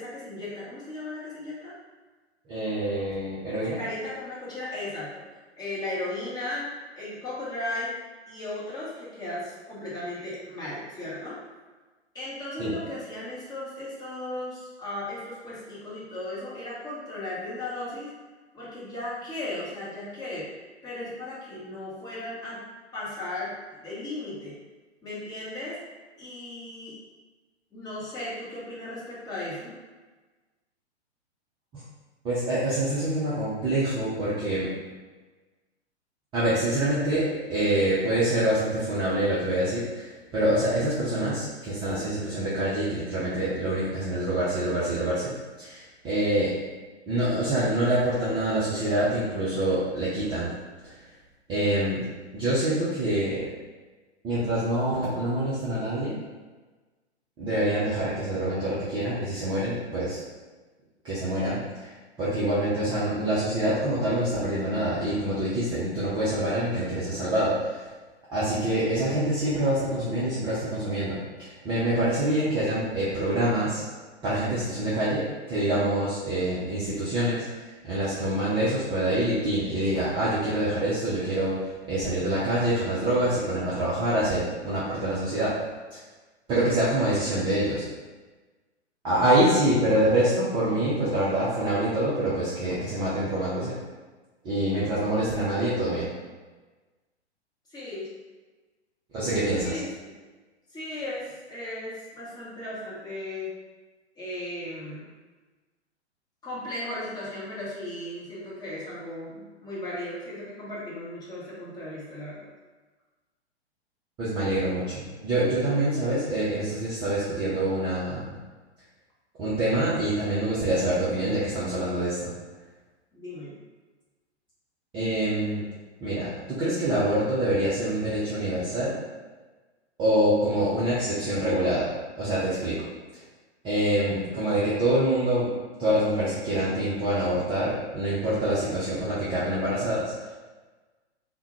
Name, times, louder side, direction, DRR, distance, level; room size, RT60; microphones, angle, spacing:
voice 1, 0.0-1.7 3.6-5.2 5.6-7.9 8.3-11.4 12.1-18.1 18.5-20.5 20.8-22.6 22.9-24.5 25.0-25.8 26.2-27.0 27.7-29.8 87.1-87.4 89.5-89.9 97.7-98.1 99.6-100.1 100.7-103.5 104.2-105.1 106.4-112.5 123.1-123.6, left 1 dB, 10° left, -8 dB, 0.9 m, -36 dB
voice 2, 2.5-3.8 12.6-12.8 32.2-34.7 36.3-45.3 45.6-46.5 47.1-50.5 51.5-52.1 52.3-53.4 54.2-56.2 57.4-60.2 61.0-61.9 62.2-67.8 68.3-73.8 74.2-77.4 77.8-85.6 85.9-86.0 86.5-87.8 89.0-93.7 94.4-96.1 99.1-99.7 114.2-118.3 119.4-122.3 124.9-125.6 126.0-126.3 126.6-128.9 130.0-131.9 132.2-132.8 133.6-135.5 135.8-140.3, right 1 dB, 15° right, -9 dB, 0.5 m, -26 dB
3.5 x 2.1 x 3.0 m, 1.3 s
figure-of-eight pair, 110°, 34 cm